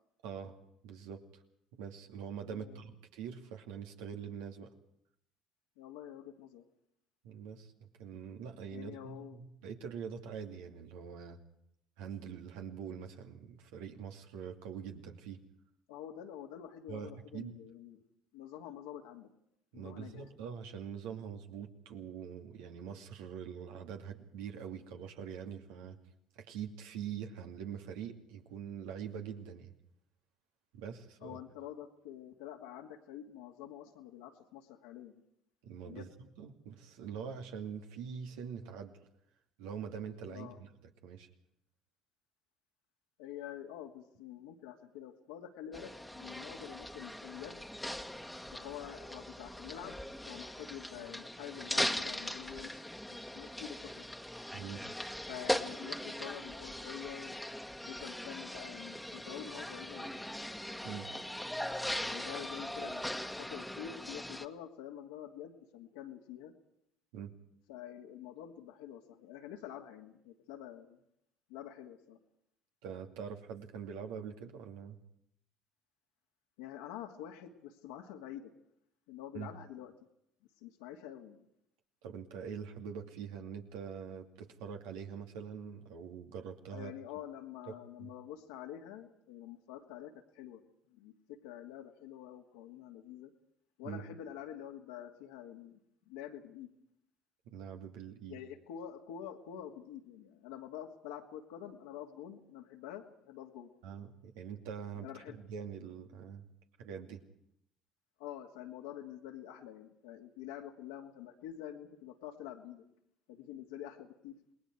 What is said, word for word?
اه بالظبط، بس اللي هو ما دام الطلب كتير فاحنا نستغل الناس بقى. والله وجهة نظر. بس لكن لا يعني، يعني هو بقية الرياضات عادي يعني، اللي هو هاند الهاندبول مثلا فريق مصر قوي جدا فيه. هو ده هو ده الوحيد الرياضة الوحيدة اللي واكيد. يعني نظامها ما ظابط عندك، اللي ما هو بالظبط هناك. اه، عشان نظامها مظبوط، ويعني مصر عددها كبير قوي كبشر يعني، فأكيد في هنلم فريق يكون لعيبة جدا يعني. بس هو انت برضك انت لا بقى عندك فريق معظمه اصلا ما بيلعبش في مصر حاليا. ما بجد. بالظبط آه. بس اللي هو عشان في سنة عدل، اللي هو ما دام انت لعيب اه هناخدك ماشي. هي اه بس ممكن عشان كده، بس برضه خلي بالك احنا لو ناخد الامكانيات، فهو هو انت عشان نلعب هو المفروض يبقى الحارس بتاعك مثلا بيقول له مية كيلو شوط، فالامكانيات بتاعتك مش كافيه، وانت محتاج مثلا اقول ان هو فريق كبير، مم. يعني هو زي الفرق العاديه بتاخد بطوله يروح يجرب فيلا نجرب يد عشان نكمل فيها. مم. فالموضوع بتبقى حلوه صح، انا كان نفسي العبها يعني، هي كانت لعبه لعبه حلوه الصراحه. تا- تعرف حد كان بيلعبها قبل كده ولا؟ يعني انا اعرف واحد بس معرفه بعيده ان هو مم. بيلعبها دلوقتي، بس مش معيشها قوي يعني. طب انت ايه اللي حببك فيها، ان انت بتتفرج عليها مثلا او جربتها؟ يعني اه لما لما ببص عليها لما اتفرجت عليها كانت حلوه، يعني الفكره اللعبه حلوه وقوانينها لذيذه، وانا مم. بحب الالعاب اللي هو بيبقى فيها يعني لعب بالايد. لعب بالايد. يعني الكوره كوره كوره بالايد، يعني انا لما بقف بلعب كره قدم انا بقف جون، انا بحبها بحب اقف جون. آه. يعني انت انا بحب بتحب يعني ال- الحاجات دي. اه فالموضوع بالنسبه لي احلى يعني، فدي لعبه كلها متمركزه ان انت تبقى بتعرف تلعب بايدك، فدي بالنسبه لي احلى بكتير.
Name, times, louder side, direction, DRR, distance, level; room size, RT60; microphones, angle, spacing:
voice 1, 0.2-0.5 0.8-1.4 1.7-4.7 7.2-11.4 12.0-15.4 16.9-17.5 19.7-26.0 26.4-29.7 30.7-31.4 35.6-39.0 39.6-40.7 41.0-41.3 54.5-54.8 60.8-61.1 67.1-67.3 72.8-75.0 79.3-79.5 82.0-86.9 87.7-87.8 88.0-88.1 93.8-94.0 97.5-98.4 103.8-106.4 106.8-107.2, right 7 dB, 75° right, 4 dB, 2.6 m, -44 dB
voice 2, 2.5-2.8 5.8-6.6 8.7-9.4 15.9-18.0 18.3-19.3 19.7-20.2 31.2-35.2 35.8-36.1 40.3-40.6 43.2-47.7 48.5-52.8 53.1-54.1 55.3-57.4 57.8-60.2 62.1-63.0 63.4-66.5 67.7-71.0 71.5-72.2 76.6-78.5 79.1-79.9 80.6-81.5 86.7-90.6 90.9-93.3 93.8-95.8 96.1-96.7 98.3-103.7 104.9-105.4 108.2-112.8 113.3-114.4, left 10 dB, 80° left, 3 dB, 2.5 m, -47 dB
sound 1, 45.7-64.5, left 1 dB, 5° left, 1.7 m, -40 dB
28.5 x 20.5 x 4.7 m, 0.74 s
hypercardioid pair, 65°, 0 cm